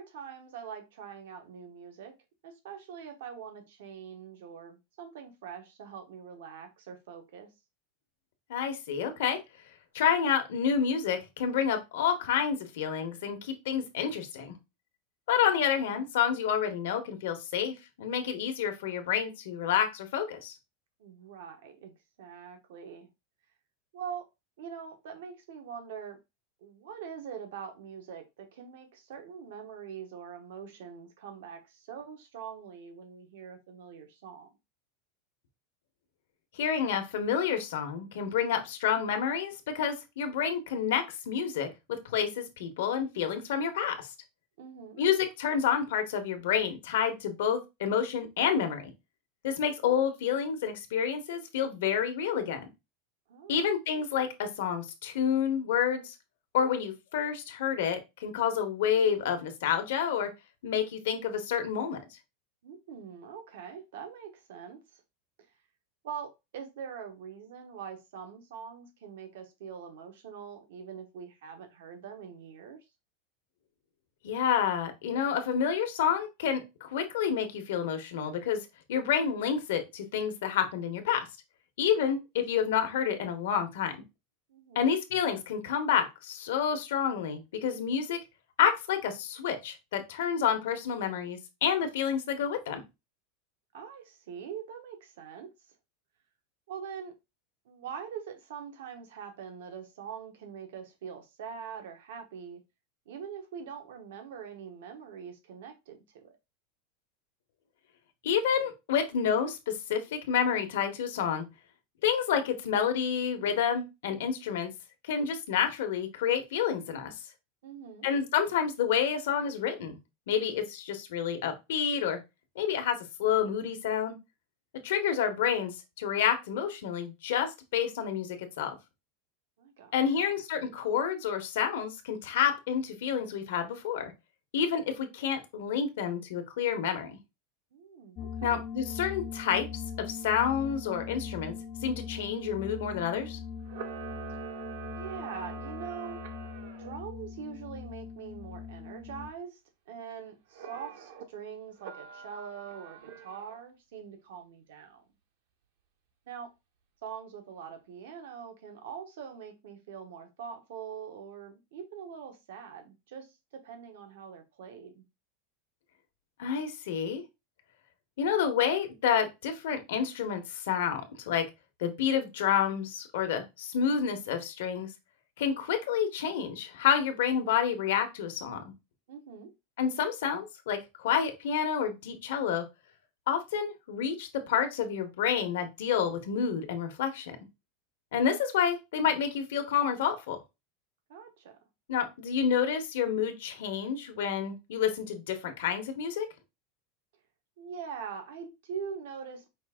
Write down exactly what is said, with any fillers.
Times I like trying out new music, especially if I want to change or something fresh to help me relax or focus. I see. Okay. Trying out new music can bring up all kinds of feelings and keep things interesting. But on the other hand, songs you already know can feel safe and make it easier for your brain to relax or focus. Right, exactly. Well, you know, that makes me wonder, what is it about music that can make certain memories or emotions come back so strongly when we hear a familiar song? Hearing a familiar song can bring up strong memories because your brain connects music with places, people, and feelings from your past. Mhm. Music turns on parts of your brain tied to both emotion and memory. This makes old feelings and experiences feel very real again. Oh. Even things like a song's tune, words, or when you first heard it can cause a wave of nostalgia or make you think of a certain moment. Hmm, okay, that makes sense. Well, is there a reason why some songs can make us feel emotional even if we haven't heard them in years? Yeah, you know, a familiar song can quickly make you feel emotional because your brain links it to things that happened in your past, even if you have not heard it in a long time. And Hmm. these feelings can come back so strongly because music acts like a switch that turns on personal memories and the feelings that go with them. I see. That makes sense. Well, then, why does it sometimes happen that a song can make us feel sad or happy, even if we don't remember any memories connected to it? Even with no specific memory tied to a song, things like its melody, rhythm, and instruments can just naturally create feelings in us. Hmm. And sometimes the way a song is written, maybe it's just really upbeat or maybe it has a slow, moody sound, it triggers our brains to react emotionally just based on the music itself. I got And it. hearing certain chords or sounds can tap into feelings we've had before, even if we can't link them to a clear memory. Mm, Now, okay. do certain types of sounds or instruments seem to change your mood more than others? Yeah, you know, drums usually make me more energized, and soft strings like a cello or guitar seem to calm me down. Now, songs with a lot of piano can also make me feel more thoughtful or even a little sad, just depending on how they're played. I see. You know, the way that different instruments sound, like the beat of drums or the smoothness of strings, can quickly change how your brain and body react to a song. Hmm. And some sounds, like quiet piano or deep cello, often reach the parts of your brain that deal with mood and reflection. And this is why they might make you feel calm or thoughtful. Gotcha. Now, do you notice your mood change when you listen to different kinds of music? Yeah, I do notice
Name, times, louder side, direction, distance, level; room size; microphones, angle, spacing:
voice 1, 0.0-2.1 2.4-7.5 21.0-23.1 23.9-24.3 24.6-26.2 26.6-34.5 44.6-45.0 53.3-53.6 62.6-65.0 66.0-72.8 84.5-84.9 93.7-95.5 96.7-97.1 97.7-102.6 103.1-106.4 117.6-118.1 129.6-130.4 137.7-138.6 145.0-146.2 146.8-149.6 149.9-155.0 156.3-156.5 157.0-165.0 179.1-179.5 191.1-191.6 197.6-199.5, right 7 dB, 80° right, 1.0 m, -43 dB
voice 2, 8.5-9.4 9.9-14.5 15.3-20.5 36.5-44.1 45.0-48.9 49.4-52.7 53.5-56.1 56.5-60.3 60.6-62.0 74.2-78.6 78.9-81.3 81.8-83.9 84.7-88.2 88.6-92.8 108.2-111.4 112.0-114.7 115.1-117.1 118.0-120.0 120.3-122.2 122.6-124.2 124.8-128.7 129.9-134.1 134.5-137.2 138.4-139.6 140.0-141.5 141.8-143.4 166.4-167.2 168.2-171.4 171.8-174.9 175.4-178.6 179.8-182.6 183.3-187.4 188.1-190.4 191.9-196.3, left 8 dB, 80° left, 1.1 m, -29 dB
sound 1, 138.2-149.3, left 7 dB, 30° left, 0.4 m, -41 dB
Camera, 143.6-147.0 150.5-151.3 151.8-153.6, right 8 dB, 65° right, 0.7 m, -44 dB
5.4 x 2.5 x 3.6 m
supercardioid pair, 170°, 0 cm